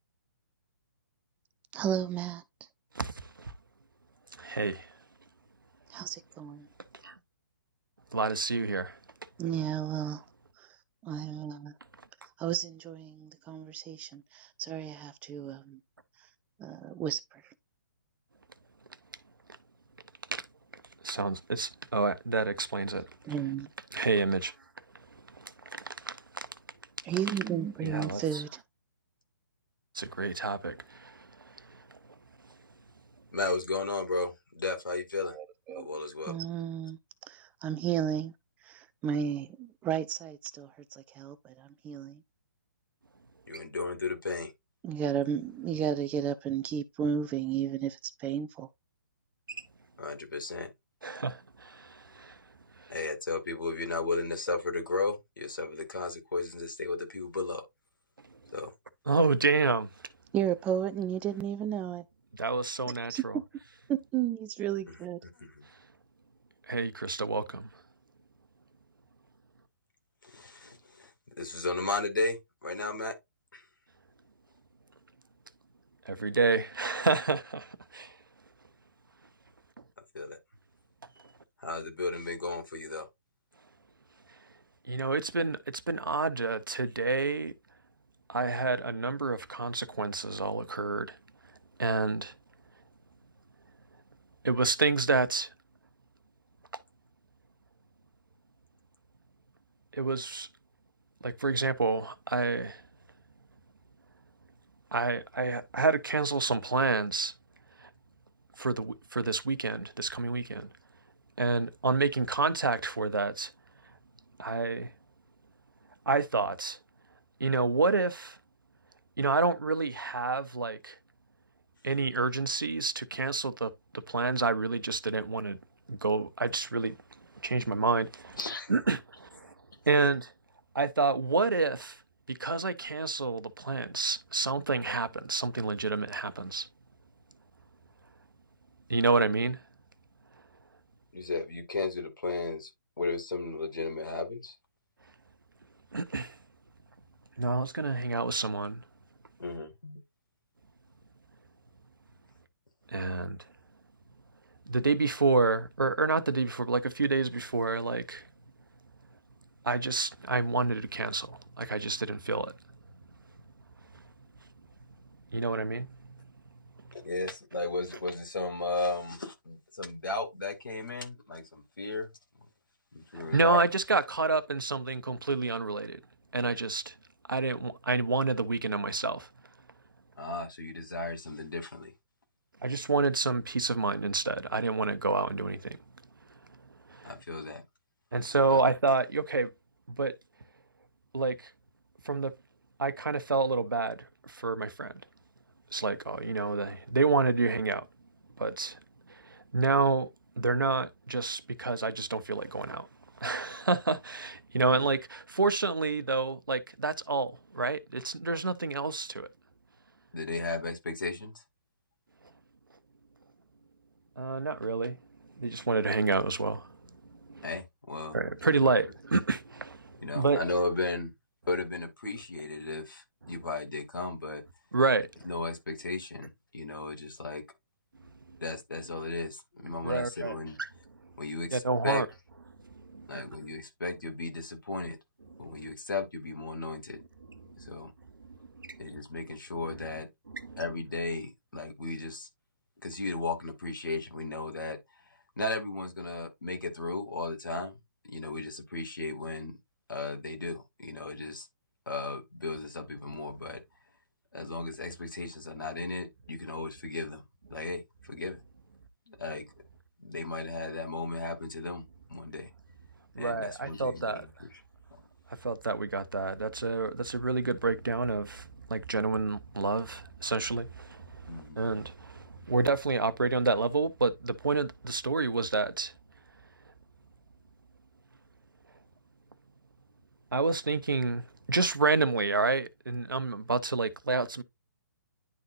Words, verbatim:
Hello, Matt. Hey. How's it going? Glad to see you here. Yeah, well, I uh, I was enjoying the conversation. Sorry I have to um, uh, whisper. Sounds, it's, oh, that explains it. Mm. Hey, Image. Are you even bringing yeah, food? It's a great topic. Matt, what's going on, bro? Def, how you feeling? Oh, well as well. Mm, I'm healing. My right side still hurts like hell, but I'm healing. You're enduring through the pain. You gotta, you gotta get up and keep moving, even if it's painful. one hundred percent. Hey, I tell people if you're not willing to suffer to grow, you'll suffer the consequences and stay with the people below. So. Oh, damn. You're a poet and you didn't even know it. That was so natural. He's really good. Hey, Krista, welcome. This was on the mind today, right now, Matt? Every day. I feel that. How's the building been going for you, though? You know, it's been it's been odd. Uh, today, I had a number of consequences all occurred, and it was things that it was like, for example, I I I had to cancel some plans for the for this weekend, this coming weekend. And on making contact for that, I I thought, you know, what if, you know, I don't really have like any urgencies to cancel the, the plans. I really just didn't want to go. I just really changed my mind. And I thought, what if, because I cancel the plans, something happens, something legitimate happens? You know what I mean? You said if you cancel the plans, what if something legitimate happens? No, I was going to hang out with someone. Mm-hmm. And the day before, or, or not the day before, but like a few days before, like, I just, I wanted to cancel. Like, I just didn't feel it. You know what I mean? Yes. Like, was was it some um, some doubt that came in? Like some fear? No, I just got caught up in something completely unrelated. And I just, I didn't, I wanted the weekend on myself. Ah, so you desired something differently. I just wanted some peace of mind instead. I didn't want to go out and do anything. I feel that. And so I thought, okay, but like from the, I kind of felt a little bad for my friend. It's like, oh, you know, they, they wanted to hang out, but now they're not, just because I just don't feel like going out. You know, and like, fortunately though, like that's all, right? It's, there's nothing else to it. Did they have expectations? Uh, not really. They just wanted to hang out as well. Hey, well, right, pretty light. You know, but, I know it been would have been appreciated if you probably did come, but right, no expectation. You know, it's just like that's that's all it is. Remember what I said, when when you expect, yeah, no like when you expect, you'll be disappointed, but when you accept, you'll be more anointed. So it's just making sure that every day, like we just continue to walk in appreciation. We know that not everyone's gonna make it through all the time. You know, we just appreciate when uh, they do. You know, it just uh, builds us up even more. But as long as expectations are not in it, you can always forgive them. Like, hey, forgive it. Like, they might have had that moment happen to them one day. And right, I felt that. I felt that we got that. That's a that's a really good breakdown of like genuine love, essentially, and we're definitely operating on that level. But the point of the story was that I was thinking just randomly, all right, and I'm about to like lay out some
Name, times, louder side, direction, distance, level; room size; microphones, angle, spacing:
voice 1, 1.7-2.4 5.9-6.7 9.4-10.2 10.6-10.8 11.0-11.7 12.4-15.8 16.2-16.3 16.6-17.5 23.2-23.7 27.0-28.6 35.3-35.9 36.3-38.3 38.6-42.2 44.8-48.7 60.3-62.0 63.1-63.4 63.9-65.2, right 9 dB, 15° right, 0.3 m, -33 dB
voice 2, 2.9-3.5 4.4-4.9 7.0-7.1 8.1-9.0 20.3-20.4 21.0-23.0 23.9-24.5 25.3-26.5 27.8-28.4 29.9-32.0 51.0-52.4 52.8-52.9 59.1-59.9 62.4-63.4 66.7-67.7 76.0-78.2 84.9-87.5 88.3-91.2 91.8-92.3 94.4-95.5 99.9-100.5 101.2-102.8 104.9-107.3 107.8-107.9 108.6-110.7 111.4-113.5 114.4-114.9 116.1-116.8 117.4-118.4 119.2-120.9 121.8-125.6 125.9-127.0 127.4-128.4 128.7-129.5 129.9-130.3 130.7-132.0 132.3-136.7 138.9-139.6 145.9-146.4 147.4-148.8 152.9-153.4 154.7-158.3 159.6-162.6 163.9-164.0 165.3-165.9 173.1-176.0 176.3-176.9 177.3-179.3 182.6-185.8 186.9-187.1 188.1-189.5 189.9-190.1 191.1-191.5 192.0-192.3 192.8-194.9 195.7-197.9 198.4-198.8 199.1-200.1 200.4-202.9 203.2-209.3 214.2-215.0 215.4-217.5 218.1-220.4 223.2-223.3 224.7-225.1 228.3-228.4 229.8-230.7 231.5-232.1 232.7-233.3 237.3-237.8 238.2-239.0 239.7-239.8 240.3-240.6 263.1-264.3 265.4-275.9 280.3-284.4, right 3 dB, 85° right, 0.8 m, -29 dB
voice 3, 33.3-35.3 35.8-36.3 43.5-44.5 50.0-50.7 52.9-57.6 58.5-58.7 65.4-65.7 70.2-71.1 71.4-73.1 73.5-73.6 80.1-80.4 81.6-83.1 128.4-128.7 141.1-142.7 143.0-144.6 149.4-150.0 166.9-172.1 172.9-173.6 180.2-181.9 187.0-187.6 188.5-188.6 204.7-204.9 210.1-211.3 217.4-218.2 218.5-218.7 220.0-221.1 221.5-224.4 225.2-227.4 228.4-230.6 231.2-232.0 233.1-235.0 235.4-237.0 237.6-237.9 238.8-240.1 240.6-242.3 242.8-244.8 245.4-247.8 248.0-249.6 249.9-251.5 251.9-253.6 254.3-257.2 257.5-258.4 259.1-259.4 260.0-261.8 262.1-262.5 263.2-264.5 271.3-271.6, left 3 dB, 80° left, 2.2 m, -34 dB
10.5 x 4.0 x 2.5 m
figure-of-eight pair, 135°, 11 cm